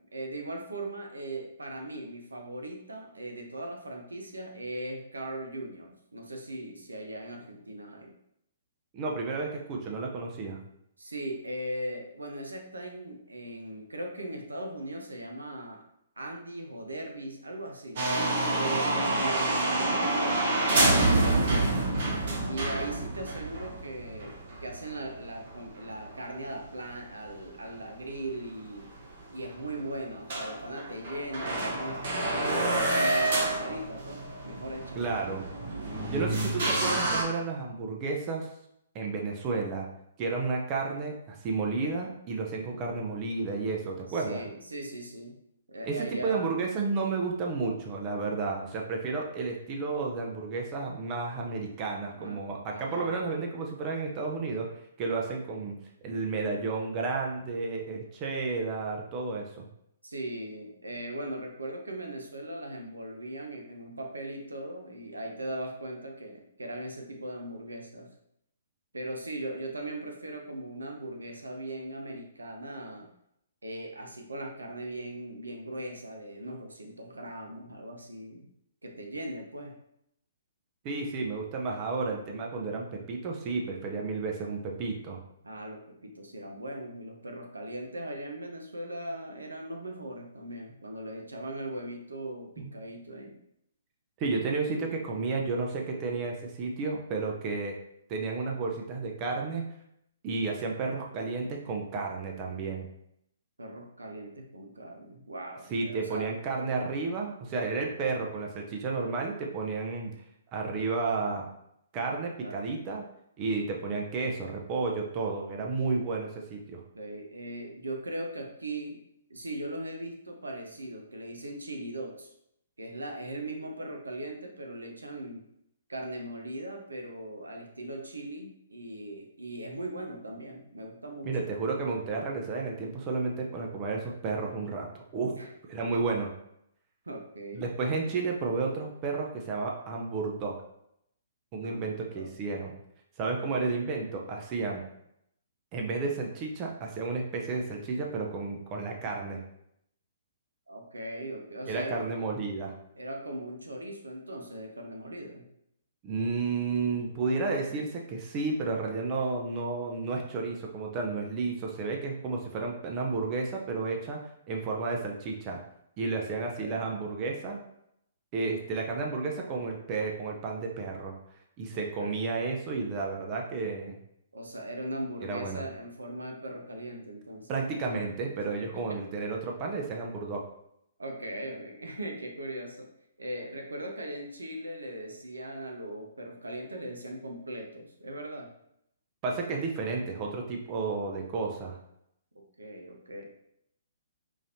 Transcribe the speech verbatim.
Eh, de igual forma, eh, para mí, mi favorita eh, de toda la franquicia es Carl junior No sé si, si allá en Argentina hay. No, primera vez que escucho, no la conocía. Sí, eh, bueno, ese está en, en- creo que en Estados Unidos se llama Andy o Dervis, algo así. Y ahí sí te aseguro que, que hacen la, la, com- la carne a la, plan- al, a la grill y, y es muy buena. O sea, la pana te llena, es como si fuera frita, pues, mejor hecha. Claro. Yo no sé si tú te acuerdas cómo eran las hamburguesas en Venezuela, que era una carne así molida y lo hacían con carne molida y eso, ¿te acuerdas? Sí, sí, sí, sí. Eh, Ese tipo de allá, hamburguesas no me gustan mucho, la verdad. O sea, prefiero el estilo de hamburguesas más americanas, como ah, acá por lo menos las venden como si fueran en Estados Unidos, que lo hacen con el medallón grande, el cheddar, todo eso. sí, eh, bueno, recuerdo que en Venezuela las envolvían en, en un papel y todo, y ahí te dabas cuenta que, que eran ese tipo de hamburguesas. Pero sí, yo, yo también prefiero como una hamburguesa bien americana, eh, así con la carne bien, bien gruesa, de unos doscientos gramos, algo así, que te llene, pues. Sí, sí, me gusta más ahora. El tema cuando eran pepitos, sí, prefería mil veces un pepito. Ah, los pepitos sí eran buenos, y los perros calientes allá en Venezuela eran los mejores también, cuando les echaban el huevito picadito ahí. Sí, yo tenía un sitio que comía, yo no sé qué tenía ese sitio, pero que tenían unas bolsitas de carne y hacían perros calientes con carne también. Perros calientes con carne. Wow. Sí, te O ponían sea, carne arriba, o sea, era el perro con la salchicha normal y te ponían arriba carne carne. picadita y te ponían queso, repollo, todo. Era muy bueno ese sitio. Eh, eh, yo creo que aquí, sí, yo los he visto parecidos, que le dicen chili dogs, que es, la, es el mismo perro caliente, pero le echan carne molida, pero al estilo chili, y, y es muy bueno también, me gusta Mira, te mucho. juro que me gustaría regresar en el tiempo solamente para comer esos perros un rato. Uf, era muy bueno. Ok. Después en Chile probé otros perros que se llamaban Hamburg Dog, un invento que Hamburgo. hicieron. ¿Sabes cómo era el invento? Hacían, en vez de salchicha, hacían una especie de salchicha, pero con, con la carne. Ok, ok, o Era sea, carne molida. era como un chorizo entonces de carne molida. Mm, pudiera decirse que sí, pero en realidad no, no, no es chorizo como tal, no es liso. Se ve que es como si fuera un- una hamburguesa, pero hecha en forma de salchicha. Y le hacían así las Ok. hamburguesas, este, la carne de hamburguesa con el, pe- con el pan de perro. Y se comía eso y la verdad que O sea, era una era hamburguesa bueno. en forma de perro caliente entonces. Prácticamente, pero ellos como al tener otro pan le decían hamburguesa. Ok, ok, qué curioso. Eh, recuerdo que allá en Chile le decían a los perros calientes, le decían completos, ¿es verdad? Pasa que es diferente, es otro tipo de cosa. Ok, ok.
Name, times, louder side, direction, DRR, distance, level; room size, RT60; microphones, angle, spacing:
voice 1, 0.1-8.1 11.0-15.8 16.2-18.0 18.4-21.9 22.5-28.9 29.3-35.0 44.1-45.4 45.7-46.5 52.1-52.4 52.7-53.2 60.0-68.1 68.9-73.1 73.6-78.5 78.8-79.8 85.4-93.4 103.6-106.3 112.4-112.6 116.9-119.0 119.3-122.3 122.8-125.4 125.9-131.4 135.4-135.5 135.9-136.0 137.1-137.7 141.6-142.4 150.7-152.1 153.0-155.5 166.4-166.9 171.7-172.2 174.3-177.5 178.6-179.0 181.0-182.9 183.2-188.5 192.6-193.2, right 1 dB, 80° right, 2 dB, 0.7 m, -39 dB
voice 2, 8.9-10.6 35.0-35.5 36.1-38.5 38.9-39.9 40.2-44.5 45.8-54.7 55.0-55.8 56.0-59.7 80.8-85.2 92.6-92.7 94.2-97.8 98.1-99.7 100.2-102.9 105.7-110.1 110.5-111.5 111.9-113.0 113.4-116.8 131.2-135.3 135.7-136.3 137.5-140.6 141.5-142.7 143.2-144.8 145.7-149.4 151.7-152.7 156.0-164.2 164.5-165.6 166.0-167.6 168.3-171.2 171.6-174.0 175.2-175.6 177.5-180.4 189.2-191.8, right 4 dB, 30° right, 0 dB, 0.6 m, -32 dB
sound 1, 18.0-26.2 26.4-26.5 27.1-27.2 28.1-28.2 28.4-28.5 29.0-29.1 29.4-29.8 30.0-30.1 30.3-37.2, right 2 dB, 55° right, 1.0 m, -28 dB
4.8 x 2.6 x 2.7 m, 0.75 s
figure-of-eight pair, 125°, 0 cm